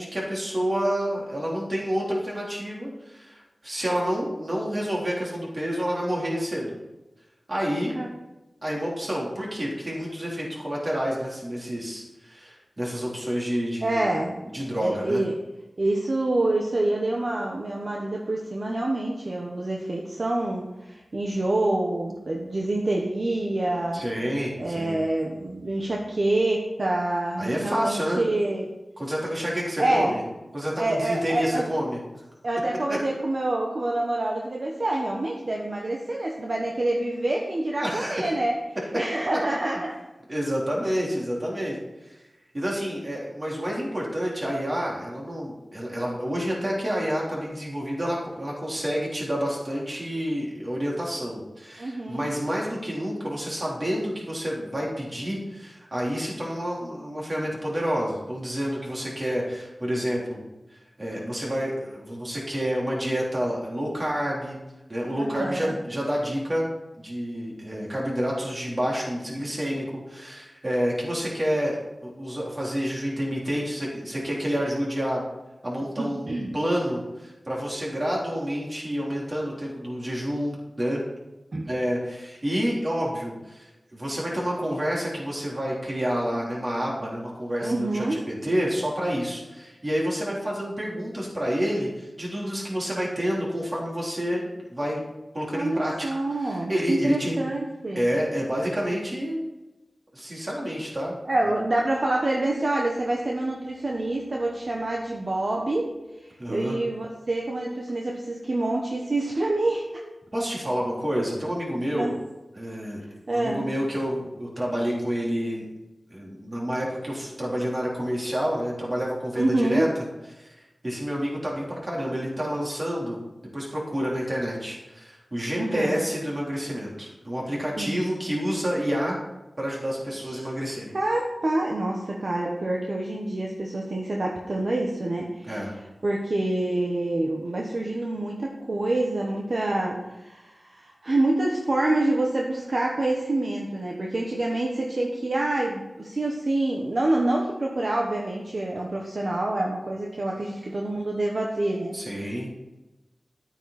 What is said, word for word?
que a pessoa ela não tem outra alternativa. Se ela não, não resolver a questão do peso, ela vai morrer cedo. Aí, aí é uma opção. Por quê? Porque tem muitos efeitos colaterais nesse, nesses, nessas opções de, de, é, de droga, é, né? Isso, isso aí eu dei uma, uma lida por cima, realmente. Os efeitos são enjoo, disenteria, sim, é, sim. enxaqueca. Aí é fácil, né? Quando você tá com enxaqueca, você é, come. Quando você tá com é, disenteria, é, você come. Eu até comentei com meu, o meu namorado, eu falei assim, ah, realmente deve emagrecer, né? Você não vai nem querer viver, quem dirá comer, né? Exatamente, exatamente. Então assim, é, mas o mais importante, a I A, ela não, ela, ela, hoje até que a I A está bem desenvolvida, ela, ela consegue te dar bastante orientação. Uhum. Mas mais do que nunca, você sabendo o que você vai pedir, aí se torna uma, uma ferramenta poderosa. Vamos dizendo que você quer, por exemplo, é, você, vai, você quer uma dieta low carb, né? O low carb uhum. já, já dá dica de é, carboidratos de baixo índice glicêmico, é, que você quer usa, fazer jejum intermitente, você, você quer que ele ajude a, a montar um plano para você gradualmente ir aumentando o tempo do jejum, né? É, e, óbvio, você vai ter uma conversa que você vai criar lá, né, uma aba, né, uma conversa uhum. no ChatGPT só para isso. E aí você vai fazendo perguntas para ele de dúvidas que você vai tendo conforme você vai colocando em prática. Ele, ele te, é, é basicamente, sinceramente, tá? É, dá para falar para ele assim, olha, você vai ser meu nutricionista, vou te chamar de Bob, uhum. e você, como nutricionista, precisa que monte isso, isso para mim. Posso te falar uma coisa? Tem um amigo meu, é, um é. amigo meu que eu, eu trabalhei com ele numa época que eu trabalhei na área comercial, né? Trabalhava com venda uhum. direta. Esse meu amigo tá bem pra caramba. Ele tá lançando, depois procura na internet, o G P S do emagrecimento. Um aplicativo que usa I A para ajudar as pessoas a emagrecerem. Rapaz, nossa, cara, pior que hoje em dia as pessoas têm que se adaptando a isso, né? É. Porque vai surgindo muita coisa, muita... muitas formas de você buscar conhecimento, né? Porque antigamente você tinha que, ah, sim ou sim, não, não, não que procurar, obviamente, é um profissional, é uma coisa que eu acredito que todo mundo deva ter, né? Sim.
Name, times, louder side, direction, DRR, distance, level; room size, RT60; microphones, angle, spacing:
voice 1, 0.0-6.7 7.5-7.9 8.6-14.2 14.5-15.2 23.9-25.0 27.4-28.2 29.0-30.2 30.5-32.0 37.8-38.2 40.3-41.8 42.1-42.2 42.5-60.4 61.0-64.6 64.9-66.7 67.0-71.8 72.0-75.2 75.6-81.0 81.6-95.0 95.3-96.1 96.4-97.4 98.0-99.4 100.1-101.2 101.5-101.6 106.4-106.8 110.3-112.1 112.5-113.0 113.3-115.6 116.1-119.9 120.4-120.5 120.8-123.2 123.5-129.2 129.6-130.9 135.5-135.7 151.9-152.5, equal, 40° right, -4 dB, 3.7 m, -29 dB
voice 2, 13.8-14.4 14.8-15.3 15.8-24.0 24.6-28.7 29.8-30.2 30.8-31.6 32.4-38.6 38.9-39.9 51.8-52.3 65.2-65.7 76.0-76.5 81.5-81.7 87.6-88.2 95.5-98.1 101.3-105.9 106.5-109.8 112.0-112.2 113.3-113.7 119.4-119.9 125.6-126.0 127.7-128.1 130.2-130.5 130.9-135.5 136.0-152.5, right 2 dB, 60° right, -1 dB, 1.3 m, -27 dB
11.5 x 8.8 x 4.3 m, 1.0 s
wide cardioid pair, 55°, 0 cm